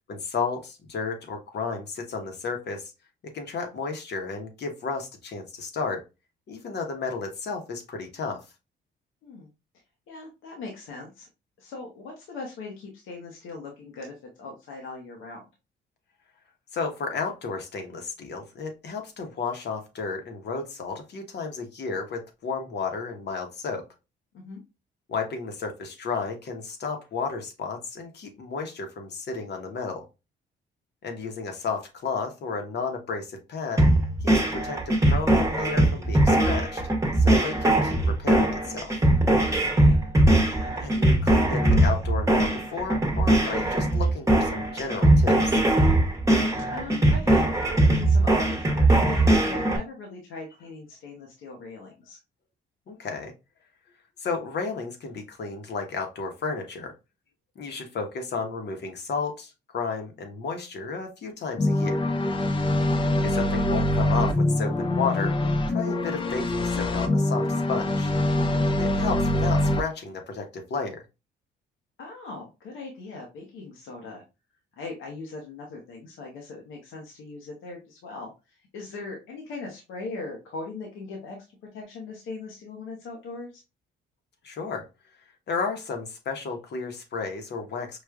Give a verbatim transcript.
When salt, dirt, or grime sits on the surface, it can trap moisture and give rust a chance to start, even though the metal itself is pretty tough. Hmm. Yeah, that makes sense. So, what's the best way to keep stainless steel looking good if it's outside all year round? So, for outdoor stainless steel, it helps to wash off dirt and road salt a few times a year with warm water and mild soap. Hmm. Wiping the surface dry can stop water spots and keep moisture from sitting on the metal. And using a soft cloth or a non abrasive pad keeps the protective coating layer from being scratched, so it can keep repairing itself. Okay. Have you cleaned any outdoor metal before, or are you just looking for some general tips? Um, I have cleaned some outdoor metal before, but I've never really tried cleaning stainless steel railings. Okay. So, railings can be cleaned like outdoor furniture. You should focus on removing salt, grime, and moisture a few times a year. If something won't come off with soap and water, try a bit of baking soda on a soft sponge. It helps without scratching the protective layer. Oh, good idea. Baking soda. I, I use it in other things, so I guess it would make sense to use it there as well. Is there any kind of spray or coating that can give extra protection to stainless steel when it's outdoors? Sure, there are some special clear sprays or wax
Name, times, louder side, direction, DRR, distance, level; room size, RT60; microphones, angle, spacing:
voice 1, 0.1-2.9 3.3-6.0 6.5-8.4 16.7-23.9 25.1-30.1 31.0-33.8 34.2-36.8 37.2-38.9 40.8-45.6 52.9-53.3 54.2-56.9 57.6-62.0 63.2-65.3 65.7-68.1 68.7-71.0 84.4-84.8 85.5-88.0, left 4 dB, 60° left, 4 dB, 0.9 m, -32 dB
voice 2, 10.1-11.3 11.6-15.4 24.3-24.6 39.6-40.0 46.7-47.4 47.8-52.2 72.0-74.2 74.8-81.4 81.7-83.5, left 3 dB, 90° left, 0 dB, 0.9 m, -39 dB
sound 1, 33.8-49.8, right 1 dB, 15° right, 0.9 m, -21 dB
sound 2, 61.6-69.8, left 1 dB, 25° left, 0.5 m, -24 dB
4.8 x 2.3 x 2.3 m, 0.26 s
cardioid pair, 90°, 20 cm